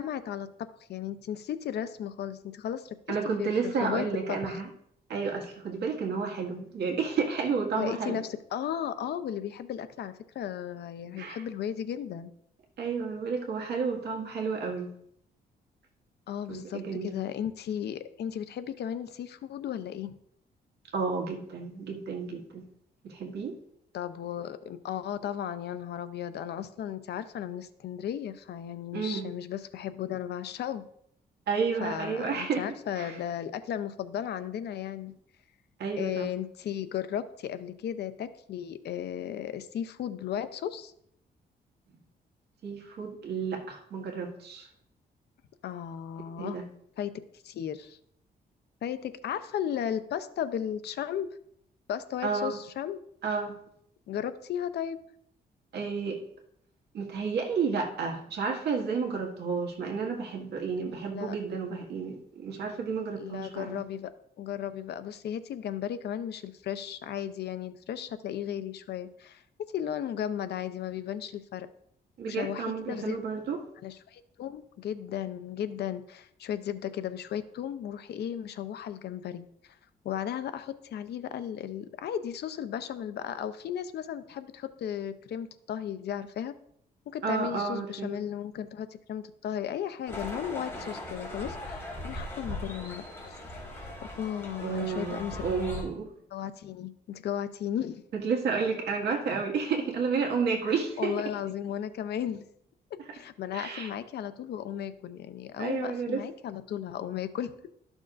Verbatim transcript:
سمعت على الطبخ، يعني انت نسيتي الرسم خالص، انت خلاص انا ركزتي كنت في في لسه هقول لك انا خطواتك. ح... ايوه، اصل خدي بالك ان هو حلو يعني حلو وطعمه لقيتي حلو. نفسك اه اه واللي بيحب الاكل على فكرة هي- هيحب الهواية دي جدا. ايوه بقول لك هو حلو وطعمه حلو قوي. اه بيبقى بالظبط جميل. كده. انتي انتي بتحبي كمان السي فود ولا ايه؟ اه جدا جدا جدا. بتحبيه؟ طب و... اه طبعا يا نهار ابيض، انا اصلا انت عارفه انا من اسكندريه، فيعني مش مش امم. بس بحبه، ده انا بعشقه. ايوه ايوه فانت عارفه ده الاكله المفضله عندنا يعني. ايوه إيه، طبعا. انت جربتي قبل كده تاكلي إيه سي فود بالوايت صوص؟ سي فود لا، ما جربتش. ايه اه ده؟ فايتك كتير. فايتك، عارفه ال- الباستا بالشرمب، باستا وايت صوص اه شرمب؟ اه. جربتيها طيب؟ إيه، متهيألي لا، مش عارفة ازاي ما جربتهاش مع ان انا بحب، يعني بحبه لا جدا وبح... يعني مش عارفة ليه ما لا جربتهاش فعلا. جربي بقى، جربي بقى. بصي هاتي الجمبري كمان مش الفريش عادي، يعني الفريش هتلاقيه غالي شوية. هاتي اللي هو المجمد عادي، ما بيبانش الفرق. بجد وشوحيه طعمه كده في بيبقى حلو زبدة برضو. على شوية توم، جدا جدا. شوية زبدة كده بشوية توم، وروحي ايه مشوحة الجمبري. وبعدها بقى حطي عليه بقى ال... ال... عادي صوص البشاميل بقى، او في ناس مثلا بتحب تحط كريمة الطهي دي، عارفاها؟ ممكن اه تعملي اه صوص عارفاه. بشاميل، ممكن تحطي كريمة الطهي، اي حاجة، المهم وايت صوص كده خلاص. تقومي حاطة المكرونة بقى. اوبا على شوية بقى اوه مسكرات. اوه. جوعتيني، انت جوعتيني. كنت لسه اقول لك انا جوعت قوي يلا بينا نقوم ناكل والله العظيم وانا كمان. ما انا هقفل معاكي على طول واقوم اكل، يعني اول ما ايوه انا اقفل لسه. معاكي على طول هقوم اكل.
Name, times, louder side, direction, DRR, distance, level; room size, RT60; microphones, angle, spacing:
voice 1, 0.0-3.0 3.4-4.6 7.8-12.3 16.3-20.2 23.9-30.8 31.8-35.1 36.0-40.9 45.6-46.6 47.0-48.0 48.8-51.3 51.9-53.0 54.1-55.0 61.1-61.3 63.2-64.1 64.4-69.4 69.7-71.7 72.3-73.2 73.8-79.8 80.0-86.5 87.1-93.4 94.2-95.4 96.3-98.0 100.7-102.4 103.1-107.5, left 9 dB, 75° left, 11 dB, 0.6 m, -35 dB
voice 2, 3.1-4.7 5.1-8.2 11.2-11.4 12.8-14.9 16.5-17.2 20.9-22.6 23.0-23.5 28.9-29.3 31.5-32.6 33.0-33.1 35.8-36.3 42.6-44.7 46.4-46.6 52.2-52.5 53.2-53.5 55.7-56.2 56.9-63.8 72.2-73.6 87.2-88.1 94.6-96.1 98.1-101.1 103.5-103.9 105.6-106.2, right 5 dB, 75° right, 0 dB, 1.8 m, -31 dB
sound 1, 90.1-95.8, left 1 dB, 15° left, 2.7 m, -39 dB
13.0 x 6.3 x 2.5 m, 0.70 s
cardioid pair, 135°, 17 cm